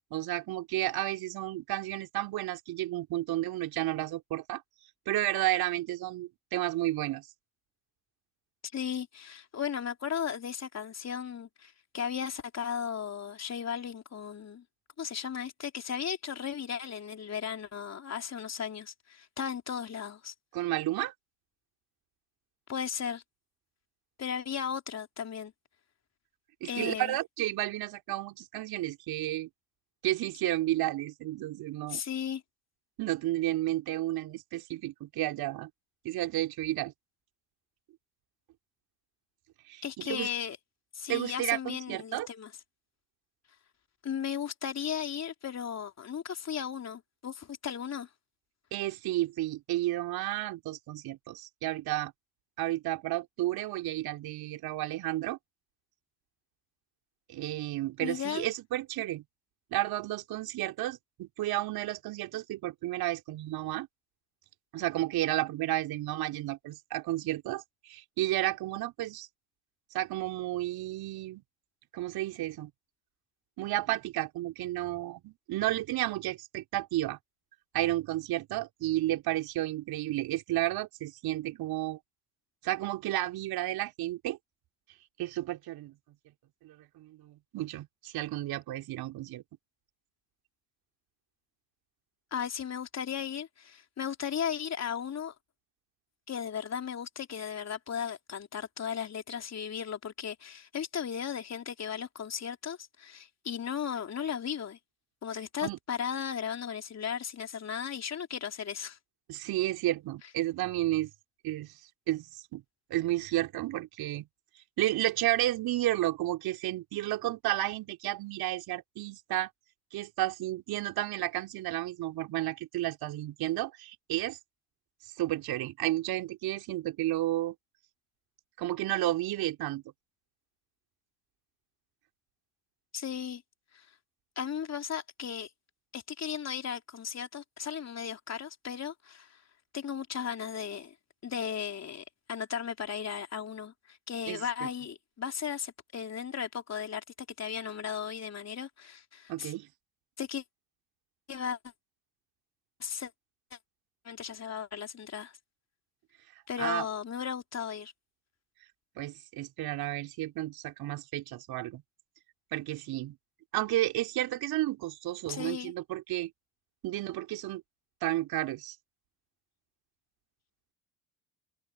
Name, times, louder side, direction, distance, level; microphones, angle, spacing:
voice 1, 0.1-4.6 5.1-7.3 20.5-21.1 26.6-29.5 30.0-32.0 33.0-35.7 36.0-36.9 39.7-40.3 41.1-42.3 48.7-52.1 52.6-55.4 57.3-59.2 59.7-63.9 64.7-69.3 69.9-71.4 71.9-72.7 73.6-77.2 77.7-82.0 82.6-84.4 85.2-85.9 86.6-89.4 105.6-105.8 109.3-111.1 111.4-111.7 112.1-112.6 112.9-114.3 114.8-119.5 119.9-124.4 125.2-127.6 128.6-129.8 144.3-144.7 149.3-149.7 156.6-156.9 159.0-161.8 162.5-163.2 163.5-166.3 166.8-167.6 168.0-168.8, right 15 dB, 60° right, 4.0 m, -32 dB
voice 2, 8.7-14.6 15.0-20.3 22.7-23.2 24.2-25.5 26.7-27.2 31.9-32.4 39.8-40.6 40.9-42.5 44.0-48.1 58.0-58.5 92.3-95.3 96.3-104.8 105.2-109.0 132.9-133.4 133.7-133.9 134.4-135.5 135.9-139.4 139.7-140.9 141.2-149.5 150.2-150.4 151.3-151.6 152.8-153.1 154.1-155.3 156.5-157.9 165.3-165.7, left 8 dB, 40° left, 3.4 m, -36 dB
hypercardioid pair, 65°, 42 cm